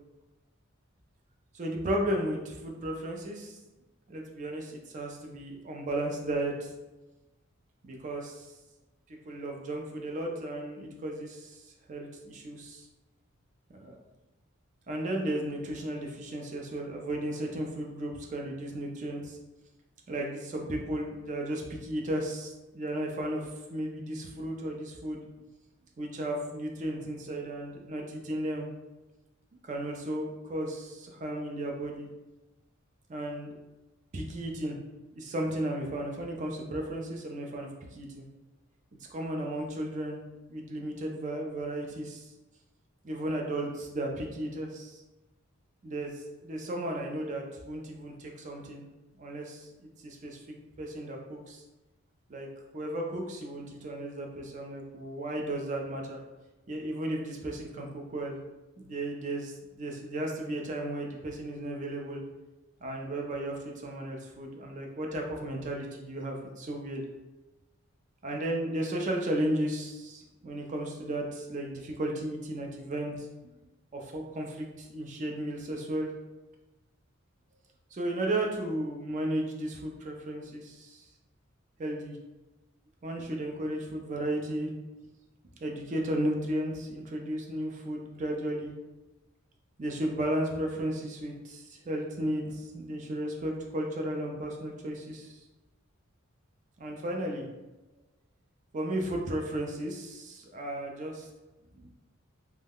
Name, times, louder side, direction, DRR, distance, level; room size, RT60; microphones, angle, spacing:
voice 1, 1.5-3.6 4.1-6.7 7.8-8.5 9.3-12.9 13.7-14.0 14.9-19.4 20.1-25.2 26.0-28.7 29.6-32.1 33.1-33.5 34.1-34.8 35.1-38.2 39.1-40.2 40.5-42.3 43.0-45.0 45.8-48.9 49.2-49.7 50.0-51.6 52.3-52.5 52.7-56.2 56.7-58.4 58.8-62.2 62.8-67.0 68.2-73.3 73.9-76.1 77.9-81.0 81.8-82.2 83.0-84.7 85.6-88.7 89.8-95.4 96.8-97.5 98.7-101.3, right 1 dB, 35° right, 1 dB, 0.4 m, -34 dB
2.3 x 2.1 x 3.4 m, 1.1 s
head